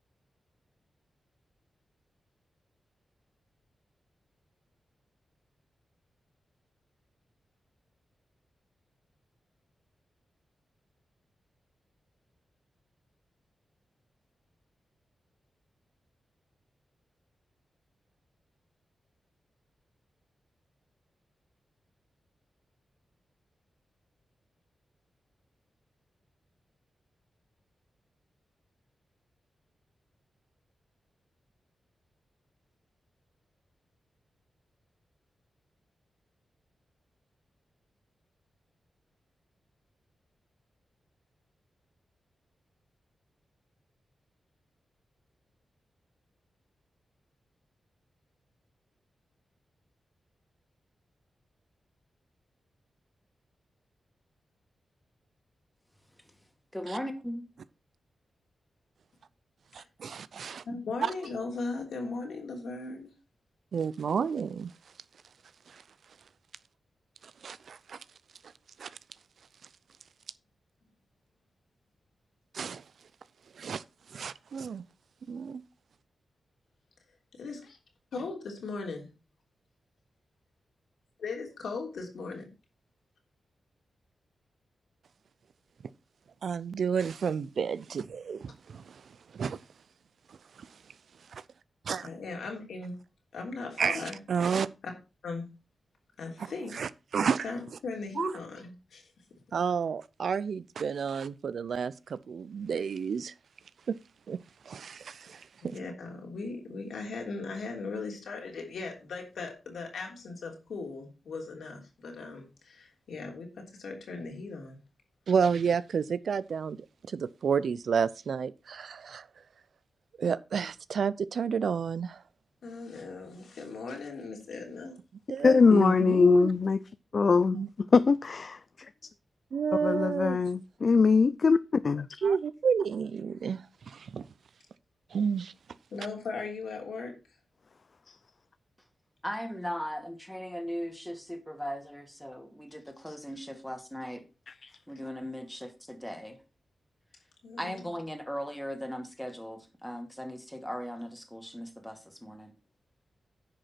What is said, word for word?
Good morning. Good morning, Nova. Good morning, Laverne. Good morning. Oh, mm, It is cold this morning. It is cold this morning. I'm doing from bed today. I am. I'm in. I'm not far. Oh, I, um, I think it's time to turn the heat on. oh, our heat's been on for the last couple of days. Yeah, we we. I hadn't. I hadn't really started it yet. Like the the absence of cool was enough. But um, yeah, we about to start turning the heat on. Well, yeah, 'cause it got down to the forties last night. Yep, it's time to turn it on. Oh no! Good morning, Miss Edna. Good morning, my people. Over Laverne. Amy, good morning. Good morning. Nova, are you at work? I'm not. I'm training a new shift supervisor, so we did the closing shift last night. We're doing a mid shift today. I am going in earlier than I'm scheduled because I need to take Ariana to school. She missed the bus this morning.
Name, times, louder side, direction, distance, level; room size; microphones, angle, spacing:
voice 1, 56.7-57.5 139.2-144.2 144.9-146.4 147.6-152.5, equal, 5° left, 2.2 m, -38 dB
voice 2, 59.7-60.6 61.0-61.1 63.7-64.7 65.7-65.8 67.4-68.0 68.8-68.9 72.5-72.8 73.6-73.8 74.1-74.8 75.3-75.6 86.4-89.0 89.3-89.6 90.6-90.7 91.3-91.4 91.9-92.1 93.8-94.0 94.3-94.7 96.7-97.5 98.2-98.3 99.5-103.3 104.3-104.4 104.7-105.8 115.3-119.3 120.2-122.2 125.3-126.5 127.5-127.7 129.5-130.4 132.2-133.6 133.9-134.3 135.1-135.5, right 6 dB, 75° right, 0.5 m, -31 dB
voice 3, 60.6-63.1 77.4-77.8 78.1-79.1 81.2-82.5 92.0-93.0 93.3-94.2 95.2-95.5 96.2-96.8 97.2-99.0 105.6-114.8 122.6-125.0 135.9-137.2 147.4-147.8, left 3 dB, 85° left, 3.3 m, -38 dB
voice 4, 125.4-126.8 127.1-127.6 127.9-128.6 129.8-131.6 131.8-132.1 138.1-138.2 144.5-144.7, left 4 dB, 55° left, 0.4 m, -22 dB
10.0 x 5.5 x 5.8 m
cardioid pair, 75°, 0 cm